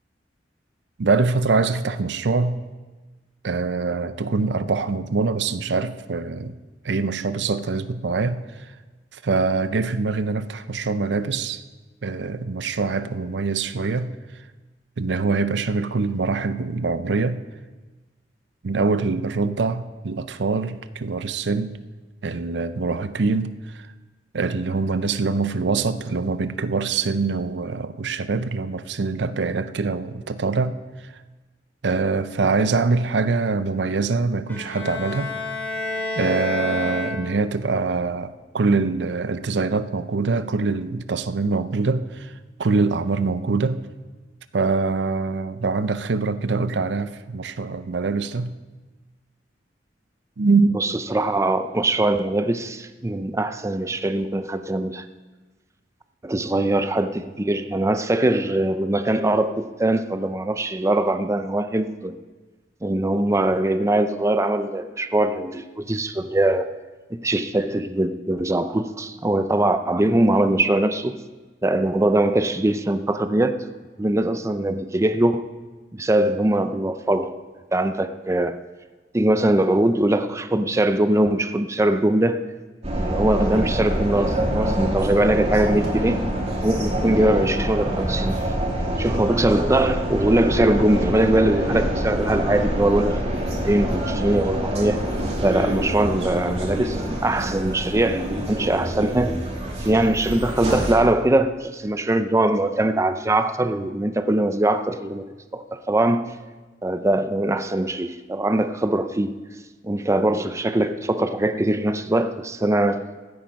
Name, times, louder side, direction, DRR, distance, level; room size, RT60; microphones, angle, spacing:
voice 1, 1.0-2.6 3.4-6.6 6.8-8.7 9.1-11.6 12.0-14.2 15.0-17.4 18.6-21.8 22.2-23.9 24.3-30.8 31.0-31.1 31.8-35.3 36.2-43.8 44.5-48.5 50.4-50.8, right 4 dB, 90° right, 13 dB, 0.6 m, -24 dB
Bowed string instrument, 34.5-37.7, left 2 dB, 10° left, 2.7 m, -30 dB
voice 2, 50.7-55.0 56.2-62.2 62.8-66.7 67.1-71.1 71.6-73.6 74.0-75.5 75.9-77.3 77.7-78.6 79.1-82.5 83.0-86.2 86.6-88.4 89.0-93.2 93.6-95.0 95.4-99.4 99.8-105.3 105.5-106.3 106.8-109.4 109.8-113.0, right 1 dB, 15° right, 9 dB, 0.5 m, -22 dB
sound 1, 82.8-100.9, equal, 40° right, 2.6 m, -26 dB
15.0 x 8.8 x 5.2 m, 1.3 s
head